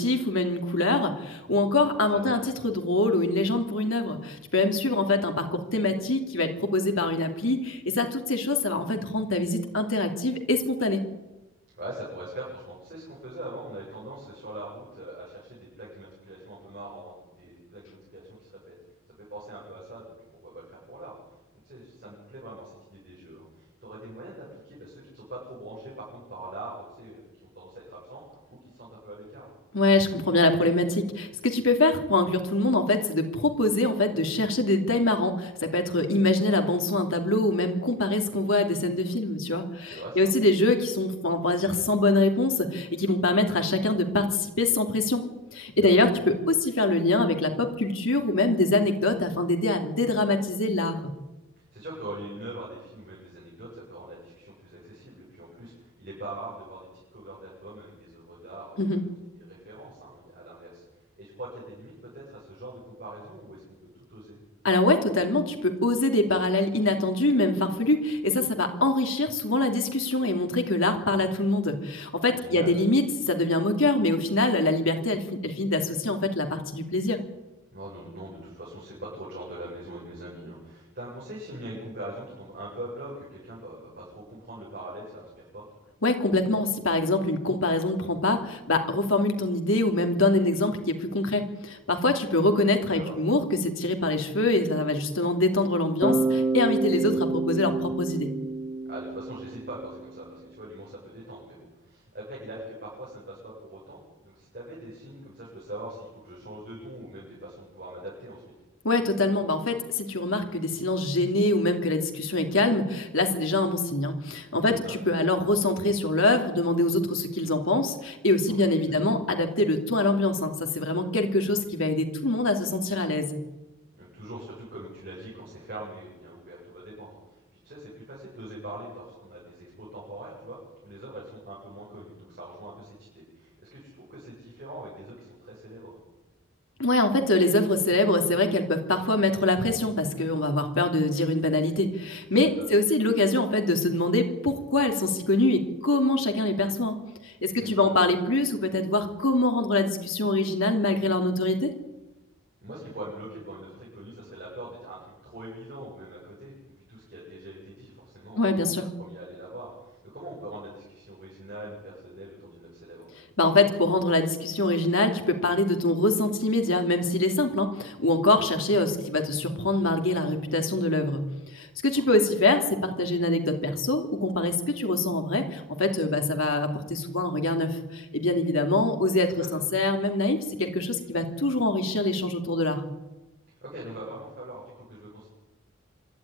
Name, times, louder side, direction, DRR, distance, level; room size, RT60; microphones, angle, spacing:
voice 1, 0.0-11.0 29.7-45.2 45.5-51.1 58.8-59.0 64.6-77.2 86.0-98.3 108.8-123.4 136.8-147.0 147.4-151.7 158.3-158.9 163.4-171.2 171.5-182.8, left 2 dB, 90° left, 4 dB, 2.9 m, -24 dB
voice 2, 2.1-2.4 11.8-18.7 19.2-21.2 21.6-29.5 39.8-40.3 45.7-46.2 51.7-58.8 59.1-60.8 61.2-64.4 72.4-72.7 77.7-85.6 92.9-93.3 98.9-108.4 114.6-114.9 118.5-119.0 124.0-130.6 130.8-136.0 142.4-142.7 147.5-147.9 152.6-156.5 156.9-158.5 159.0-163.1 172.1-172.2 179.4-179.5 183.6-185.3, right 1 dB, 45° right, -5 dB, 7.7 m, -42 dB
Bass guitar, 96.0-100.0, right 3 dB, 15° right, 2.8 m, -28 dB
26.0 x 12.5 x 9.9 m, 1.0 s
head